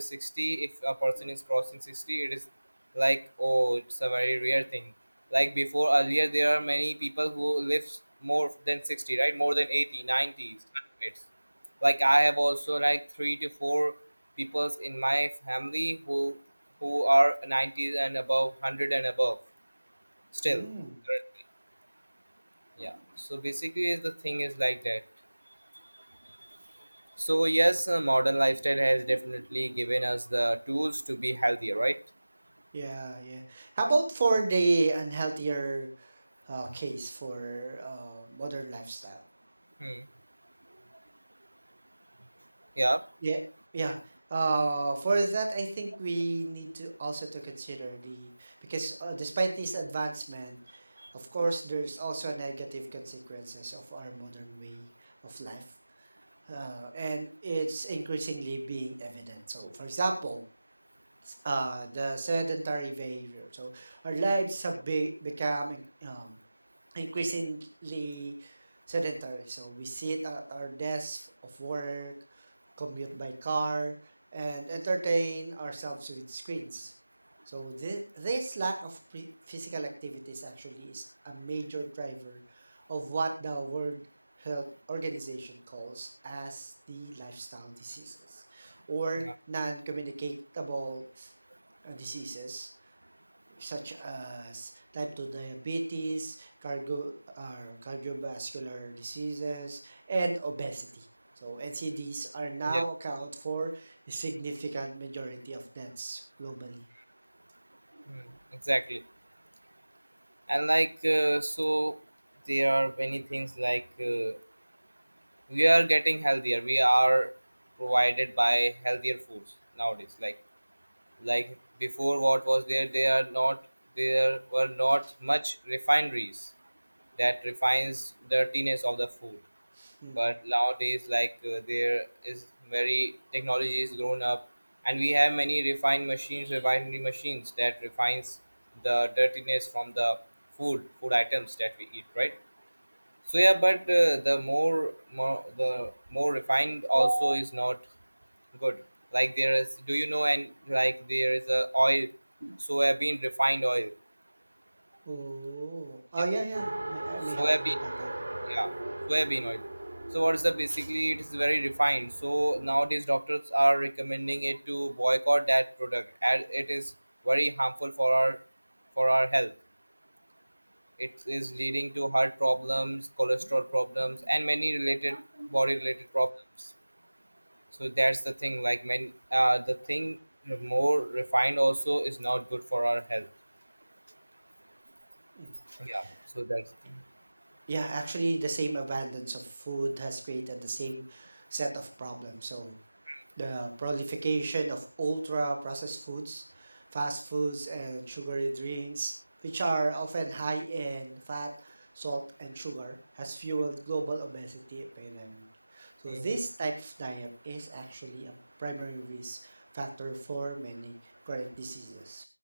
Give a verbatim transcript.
sixty, if a person is crossing sixty, it is like, oh, it's a very rare thing. Like before, earlier, there are many people who live more than sixty, right? More than eighty, ninety. It's like I have also like three to four peoples in my family who who are ninety and above, one hundred and above still Mm. currently. Yeah, so basically is the thing is like that. So yes, uh, modern lifestyle has definitely given us the tools to be healthier, right? Yeah, yeah. How about for the unhealthier uh, case for uh, modern lifestyle? Hmm. Yeah. Yeah, yeah. Uh, for that, I think we need to also to consider the because uh, despite this advancement, of course, there's also negative consequences of our modern way of life, uh, and it's increasingly being evident. So, for example, uh, the sedentary behavior. So our lives have be- become in- um, increasingly sedentary. So we sit at our desk of work, commute by car, and entertain ourselves with screens. So this, this lack of pre- physical activities actually is a major driver of what the World Health Organization calls as the lifestyle diseases or non-communicable uh, diseases such as type two diabetes, cardio, uh, cardiovascular diseases, and obesity. So N C Ds are Yeah. now account for a significant majority of deaths globally. Hmm. Exactly. And like uh, so, there are many things like uh, we are getting healthier. We are provided by healthier foods nowadays. Like like before, what was there? There are not there were not much refineries that refines dirtiness of the food. Hmm. But nowadays, like uh, there is very technology is grown up, and we have many refined machines, refinery machines that refines the dirtiness from the food food items that we eat, right? So yeah, but uh, the more more the more refined also is not good. Like there is, do you know? And like there is a oil, soybean refined oil. Oh, oh yeah, yeah. May, I may have Soybean, heard about it. yeah, soybean oil. So what is the basically? It is very refined. So nowadays doctors are recommending it to boycott that product, as it is very harmful for our for our health. It is leading to heart problems, cholesterol problems, and many related body related problems. So that's the thing. Like men, uh, the thing more refined also is not good for our health. Mm. Yeah. So that's the thing. Yeah, actually, the same abundance of food has created the same set of problems. So the proliferation of ultra processed foods, fast foods, and sugary drinks, which are often high in fat, salt, and sugar, has fueled global obesity epidemic. So this type of diet is actually a primary risk factor for many chronic diseases.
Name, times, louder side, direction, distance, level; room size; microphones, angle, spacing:
voice 1, 0.0-2.4 3.0-4.8 5.3-8.0 8.2-10.6 11.0-11.1 11.8-13.9 14.4-16.4 16.8-19.4 20.4-20.7 21.1-21.2 22.8-25.0 27.2-32.0 39.8-40.0 42.8-43.0 102.7-102.8 108.1-108.2 108.7-109.0 110.5-112.0 112.5-114.4 115.5-117.3 117.8-119.4 119.8-120.3 121.2-121.5 121.8-123.6 124.0-126.5 127.2-129.4 130.2-132.4 132.7-134.4 134.8-138.3 138.8-140.2 140.6-142.3 143.3-147.8 148.6-148.8 149.1-152.1 152.4-153.9 157.4-157.8 158.5-158.7 159.1-159.6 160.1-166.9 167.3-168.4 169.0-169.5 171.0-176.3 177.8-180.2 180.5-183.3 185.8-186.1 186.4-186.6 193.1-193.2 206.1-206.3, right 1 dB, 55° right, 0.7 m, -27 dB
voice 2, 20.4-20.9 32.7-39.2 43.2-43.4 43.7-55.6 56.5-60.4 61.2-66.4 66.9-68.6 68.9-72.5 72.8-76.9 77.5-84.1 84.4-91.3 91.8-92.7 93.6-101.1 101.4-106.8 129.8-130.3 155.1-158.1 185.4-185.5 185.9-186.2 187.7-192.8 193.4-199.1 199.4-205.4 205.7-208.3 208.6-212.2, right 3 dB, 15° right, 1.1 m, -34 dB
Race car auto racing, 156.5-162.8, right 1 dB, 35° right, 4.1 m, -38 dB
23.5 x 9.3 x 2.2 m
figure-of-eight pair, 175°, 0 cm